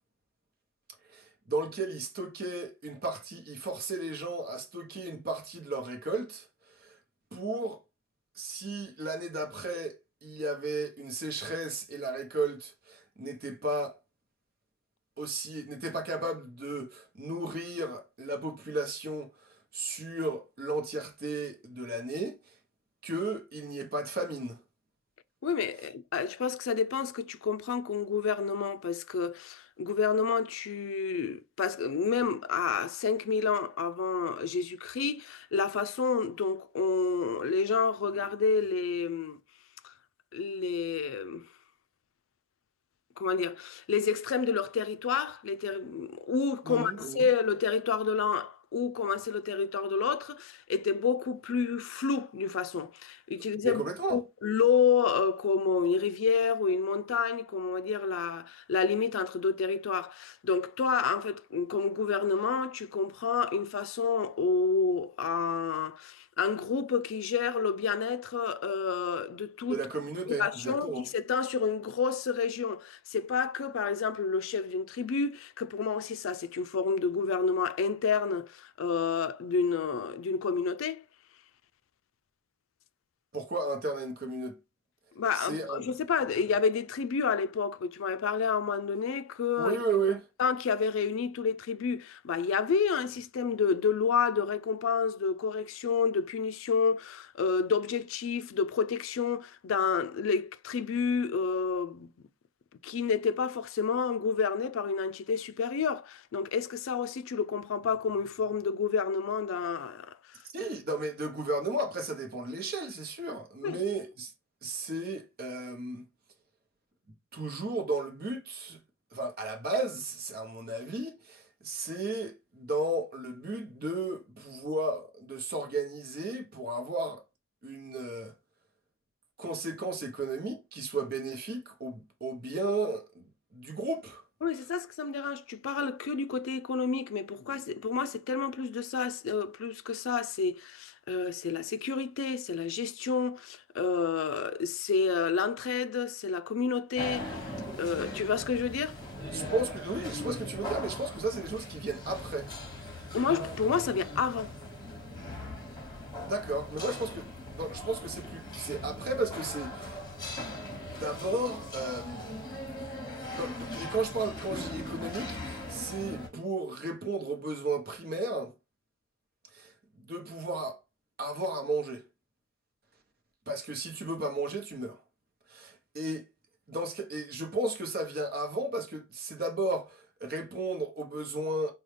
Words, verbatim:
dans lequel ils stockaient une partie, ils forçaient les gens à stocker une partie de leur récolte pour, si l'année d'après, il y avait une sécheresse et la récolte n'était pas aussi, n'était pas capable de nourrir la population sur l'entièreté de l'année, qu'il n'y ait pas de famine. Oui, mais euh, je pense que ça dépend ce que tu comprends comme gouvernement, parce que gouvernement, tu, parce que même à cinq mille ans avant Jésus-Christ, la façon dont on, les gens regardaient les, les, comment dire, les extrêmes de leur territoire, les terri- où Mhm. commençait le territoire de l'un, où commençait le territoire de l'autre, était beaucoup plus flou d'une façon. Utiliser Mais beaucoup complètement. l'eau euh, comme une rivière ou une montagne, comme on va dire la, la limite entre deux territoires. Donc toi, en fait, comme gouvernement, tu comprends une façon ou un, un groupe qui gère le bien-être euh, de De toute la communauté, population qui exactement. s'étend sur une grosse région. C'est pas que, par exemple, le chef d'une tribu, que pour moi aussi, ça, c'est une forme de gouvernement interne euh, d'une d'une communauté. Pourquoi interne à une communauté? Bah, C'est un... je sais pas, il y avait des tribus à l'époque, mais tu m'avais parlé à un moment donné que Oui, oui, oui. tant qui avait réuni tous les tribus, bah, il y avait un système de, de loi, de récompense, de correction, de punition, euh, d'objectifs, de protection dans les tribus euh, qui n'étaient pas forcément gouvernées par une entité supérieure. Donc, est-ce que ça aussi, tu le comprends pas comme une forme de gouvernement dans... Si, non, mais de gouvernement, après, ça dépend de l'échelle, c'est sûr. Oui. Mais c'est euh, toujours dans le but, enfin, à la base, c'est à mon avis, c'est dans le but de pouvoir, de s'organiser pour avoir une euh, conséquence économique qui soit bénéfique au, au bien du groupe. Oui, c'est ça ce que ça me dérange. Tu parles que du côté économique, mais pourquoi c'est, pour moi, c'est tellement plus de ça, c'est, euh, plus que ça. C'est euh, c'est la sécurité, c'est la gestion, euh, c'est euh, l'entraide, c'est la communauté. Euh, tu vois ce que je veux dire? Je pense que, oui, je vois ce que tu veux dire, mais je pense que ça, c'est des choses qui viennent après. Moi, je- pour moi, ça vient avant. D'accord, mais moi je pense que non, je pense que c'est plus c'est après parce que c'est d'abord euh, quand, et quand je parle quand je dis économique, c'est pour répondre aux besoins primaires de pouvoir avoir à manger. Parce que si tu veux pas manger, tu meurs. Et dans ce cas- et je pense que ça vient avant parce que c'est d'abord répondre aux besoins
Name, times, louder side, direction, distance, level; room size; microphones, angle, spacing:
voice 1, 1.1-6.5 6.8-6.9 7.3-7.8 8.4-9.9 10.2-13.9 15.2-19.3 19.7-22.4 23.0-24.6 46.6-47.3 53.6-54.2 69.7-71.1 83.3-84.6 85.3-85.9 89.6-90.2 110.5-114.3 114.6-116.0 117.3-118.8 119.1-127.2 127.6-128.3 129.4-133.3 133.5-134.2 149.3-152.5 152.9-153.0 156.2-160.0 160.9-162.3 163.3-168.5 169.5-170.8 171.2-172.0 173.5-175.0 175.5-176.3 176.7-181.7, right 2 dB, 50° right, 0.9 m, -34 dB
voice 2, 25.4-39.4 39.8-39.9 40.3-41.4 43.2-53.8 54.1-69.8 70.3-81.0 85.2-89.8 90.4-102.1 102.8-110.1 113.6-113.8 134.4-147.4 147.8-149.0 153.1-154.5, left 6 dB, 85° left, 0.4 m, -29 dB
sound 1, 147.0-166.3, left 1 dB, 20° left, 1.0 m, -40 dB
5.3 x 2.3 x 3.2 m
head